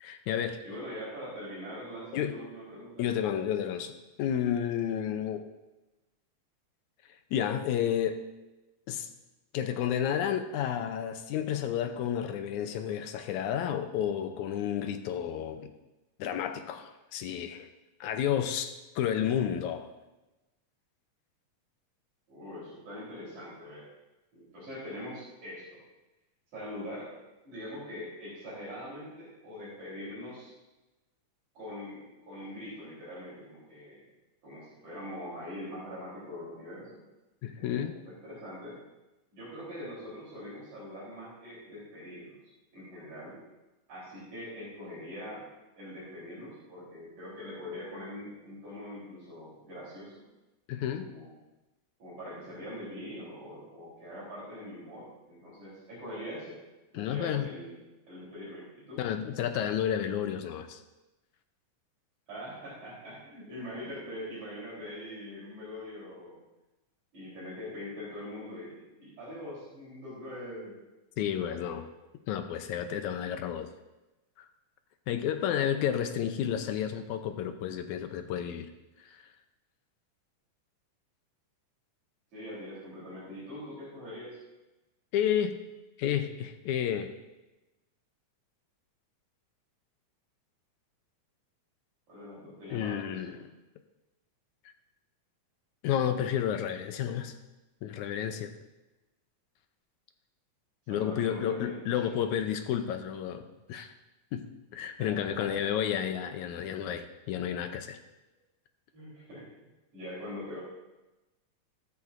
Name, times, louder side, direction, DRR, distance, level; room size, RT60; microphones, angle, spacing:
voice 1, 0.0-0.6 2.1-2.3 3.0-5.4 7.1-8.2 8.9-9.1 9.5-15.7 16.2-17.7 18.0-19.9 37.4-38.0 50.7-51.1 56.9-57.5 59.0-60.8 71.2-71.9 72.3-73.7 74.4-74.5 75.1-78.7 79.0-79.2 85.1-85.6 86.0-87.1 92.7-93.4 95.8-97.4 97.8-98.5 100.9-103.9 104.3-104.5 104.7-108.0, left 9 dB, 80° left, 8 dB, 2.0 m, -31 dB
voice 2, 0.6-3.1 22.3-23.9 24.3-25.8 26.5-27.1 27.4-30.5 31.5-34.1 34.4-37.0 37.5-38.8 39.3-42.4 42.7-43.4 43.9-45.5 45.8-50.2 51.0-51.3 52.0-56.6 56.9-57.7 58.1-59.0 62.3-66.4 67.1-70.8 71.5-71.8 82.3-84.4 92.1-93.4 100.9-102.1 105.0-105.7 108.9-110.6, left 1 dB, 65° right, -8 dB, 5.0 m, -43 dB
14.0 x 13.0 x 2.5 m, 1.0 s
omnidirectional pair, 3.5 m